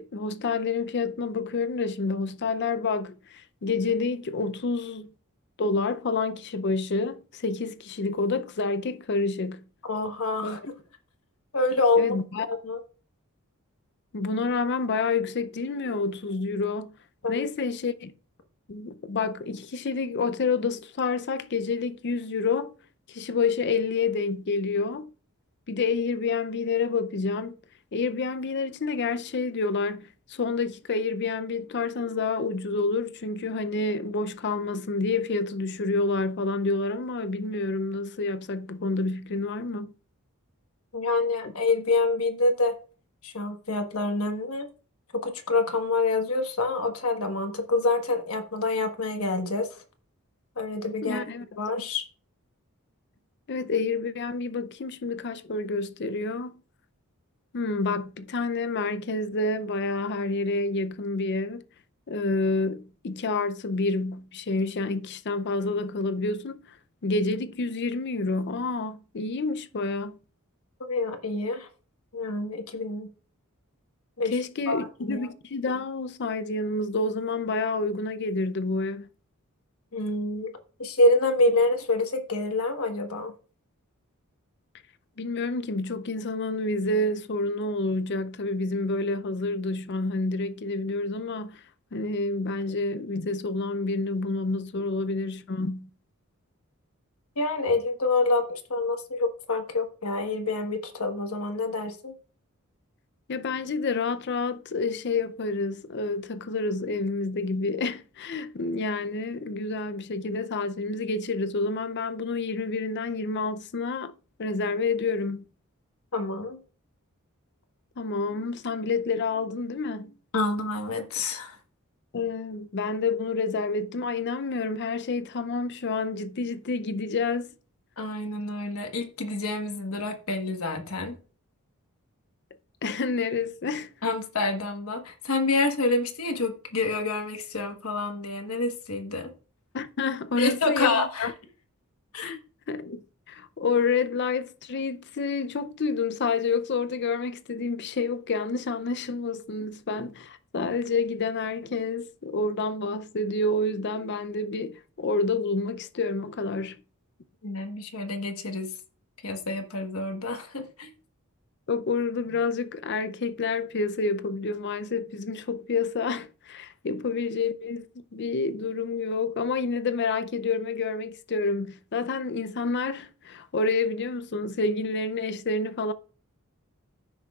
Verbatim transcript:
Hostellerin fiyatına bakıyorum da şimdi hosteller bak gecelik otuz dolar falan kişi başı. sekiz kişilik oda kız erkek karışık. Oha. Öyle Evet olmalı. buna rağmen bayağı yüksek değil mi ya otuz euro? Neyse şey bak iki kişilik otel odası tutarsak gecelik yüz euro kişi başı elliye denk geliyor. Bir de Airbnb'lere bakacağım. Airbnb'ler için de gerçi şey diyorlar. Son dakika Airbnb tutarsanız daha ucuz olur. Çünkü hani boş kalmasın diye fiyatı düşürüyorlar falan diyorlar ama bilmiyorum nasıl yapsak bu konuda bir fikrin var mı? Yani Airbnb'de de şu an fiyatlar önemli. Çok uçuk rakamlar yazıyorsa otel de mantıklı. Zaten yapmadan yapmaya geleceğiz. Öyle de bir Yani gerçek evet. var. Evet Airbnb bakayım şimdi kaç para gösteriyor. Hmm, bak bir tane merkezde bayağı her yere yakın bir ev. Ee, iki artı bir şeymiş yani iki kişiden fazla da kalabiliyorsun. Gecelik yüz yirmi euro. Aa iyiymiş bayağı. Baya iyi. Yani iki bin beş yüz Keşke falan üçlü bir gidiyor. kişi daha olsaydı yanımızda. O zaman bayağı uyguna gelirdi bu ev. Hmm. İş yerinden birilerine söylesek gelirler mi acaba? Bilmiyorum ki birçok insanın vize sorunu olacak. Tabii bizim böyle hazırdı şu an hani direkt gidebiliyoruz ama hani bence vizesi olan birini bulmamız zor olabilir şu an. Yani elli dolarla altmış dolar aslında çok bir fark yok ya. Airbnb tutalım o zaman, ne dersin? Ya bence de rahat rahat e, şey yaparız, e, takılırız evimizde gibi. Yani güzel bir şekilde tatilimizi geçiririz. O zaman ben bunu yirmi birinden yirmi altısına rezerve ediyorum. Tamam. Tamam, sen biletleri aldın değil mi? Aldım, evet. Ee, Ben de bunu rezerve ettim. Ay inanmıyorum. Her şey tamam şu an. Ciddi ciddi gideceğiz. Aynen öyle. İlk gideceğimiz durak belli zaten. Neresi? Amsterdam'da. Sen bir yer söylemiştin ya, çok gö- görmek istiyorum falan diye. Neresiydi? Ne Orası ya. sokağı? O Red Light Street'i çok duydum sadece. Yoksa orada görmek istediğim bir şey yok. Yanlış anlaşılmasın lütfen. Sadece giden herkes oradan bahsediyor. O yüzden ben de bir orada bulunmak istiyorum. O kadar. Yine bir şöyle geçeriz. Piyasa yaparız orada. Yok orada birazcık erkekler piyasa yapabiliyor. Maalesef bizim çok piyasa yapabileceğimiz bir durum yok. Ama yine de merak ediyorum ve görmek istiyorum. Zaten insanlar oraya biliyor musun sevgililerini, eşlerini falan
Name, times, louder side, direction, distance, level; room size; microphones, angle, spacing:
voice 1, 0.0-5.1 5.6-9.7 10.4-10.6 12.0-12.5 14.1-16.9 17.3-18.1 18.7-22.7 23.1-25.1 25.7-27.6 27.9-39.9 51.0-51.4 53.5-56.6 57.5-61.6 62.1-66.6 67.0-70.2 74.3-79.1 85.2-91.6 91.9-95.9 103.3-114.1 114.4-115.4 118.0-120.1 122.1-127.5 132.8-133.9 139.7-141.3 142.2-142.4 142.7-156.8 161.7-167.8 168.1-175.9, left 3 dB, 50° left, 0.5 m, -28 dB
voice 2, 9.9-10.6 11.5-12.1 12.5-12.8 17.2-17.5 40.9-42.7 43.2-44.7 45.1-49.7 50.6-51.2 51.6-52.0 70.8-71.7 72.1-73.1 74.2-74.4 74.7-75.3 79.9-80.5 80.8-83.3 97.4-102.1 116.1-116.6 120.3-121.6 128.0-131.2 134.0-139.3 140.4-141.3 142.1-142.4 157.4-158.7 159.2-160.9 166.8-166.9, left 2 dB, 75° left, 1.3 m, -27 dB
15.0 x 6.2 x 2.4 m
head